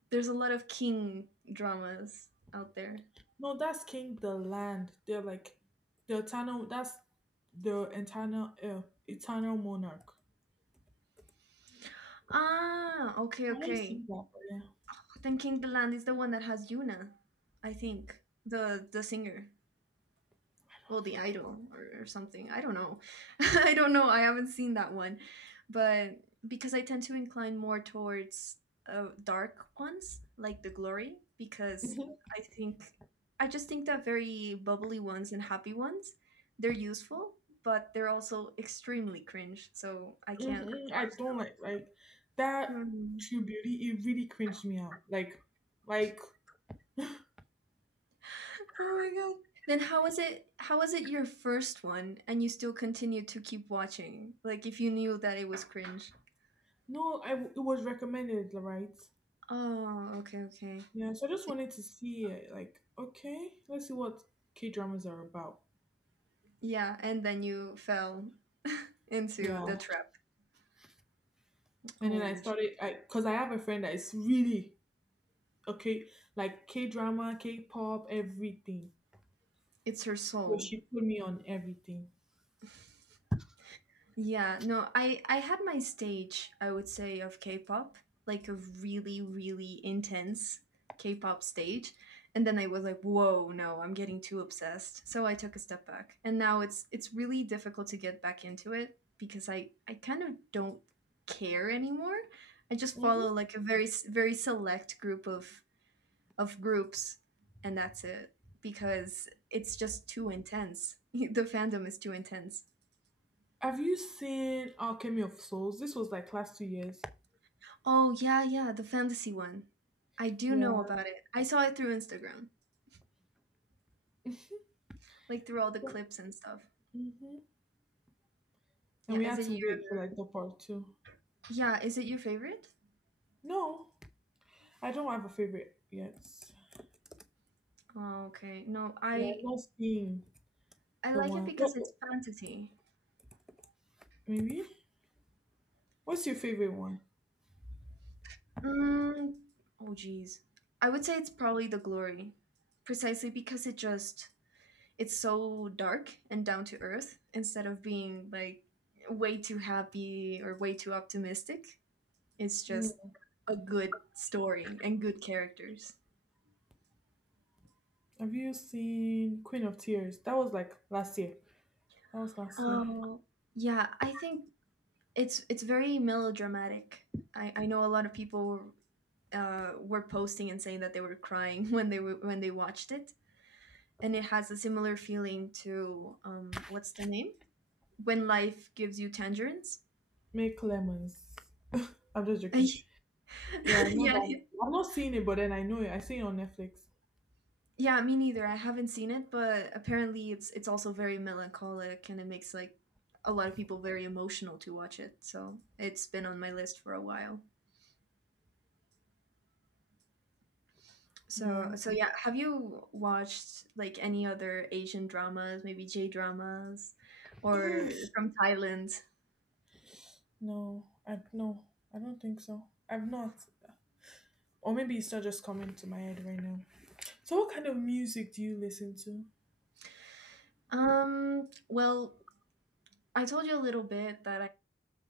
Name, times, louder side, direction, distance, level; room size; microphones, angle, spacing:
voice 1, 0.1-2.1 2.5-3.0 11.7-14.0 14.9-17.1 17.6-18.2 18.5-19.5 20.9-28.5 28.9-31.8 32.3-32.9 33.4-36.1 36.6-37.3 37.6-41.0 42.7-43.3 44.5-44.6 48.2-49.4 49.7-56.1 59.5-60.9 66.6-68.3 68.6-70.0 71.8-72.4 79.9-80.7 82.6-82.9 84.2-87.9 88.3-90.6 91.0-98.9 99.2-100.8 101.3-105.6 106.4-107.1 107.6-108.3 108.6-109.2 109.5-112.6 117.6-119.6 120.2-122.5 125.3-126.6 129.1-130.0 131.0-131.1 131.4-132.6 137.9-139.4 141.0-141.7 142.0-142.7 148.2-148.4 148.6-149.4 149.8-150.4 150.8-152.3 152.9-154.3 155.0-158.6 159.0-161.7 162.4-162.9 163.5-163.9 164.3-165.9 172.6-173.2 173.6-174.4 175.2-177.0 177.3-178.7 179.3-183.0 184.0-187.3 188.0-189.8 192.5-192.8 193.3-194.4 197.8-202.7 203.2-207.4 210.8-210.9 211.3-219.0 229.8-230.4 230.7-232.2 233.1-234.5, right 3 dB, 60° right, 0.9 m, -34 dB
voice 2, 3.4-5.5 6.1-7.0 7.5-10.0 13.5-14.7 20.7-21.0 31.8-32.2 40.4-42.9 43.2-45.4 45.9-46.3 47.0-47.2 48.7-49.1 56.9-58.9 60.9-62.7 63.0-64.2 64.6-65.6 69.4-69.8 72.0-74.7 75.6-78.9 80.5-82.1 103.0-103.3 113.6-117.0 120.5-120.9 124.2-124.6 125.1-125.2 125.8-126.0 126.9-127.4 129.1-130.9 133.4-133.9 134.5-136.8 139.1-140.2 141.1-141.9 144.3-144.7 146.1-147.0 162.7-163.1 168.2-171.4 172.1-172.9 174.1-174.2 186.5-187.1 190.3-191.1 191.7-192.7 193.6-196.7 211.4-211.8 217.3-218.1 219.8-221.6 221.9-223.3 224.0-224.2 224.6-229.2, equal, 5° right, 0.6 m, -37 dB
7.3 x 4.5 x 4.6 m
head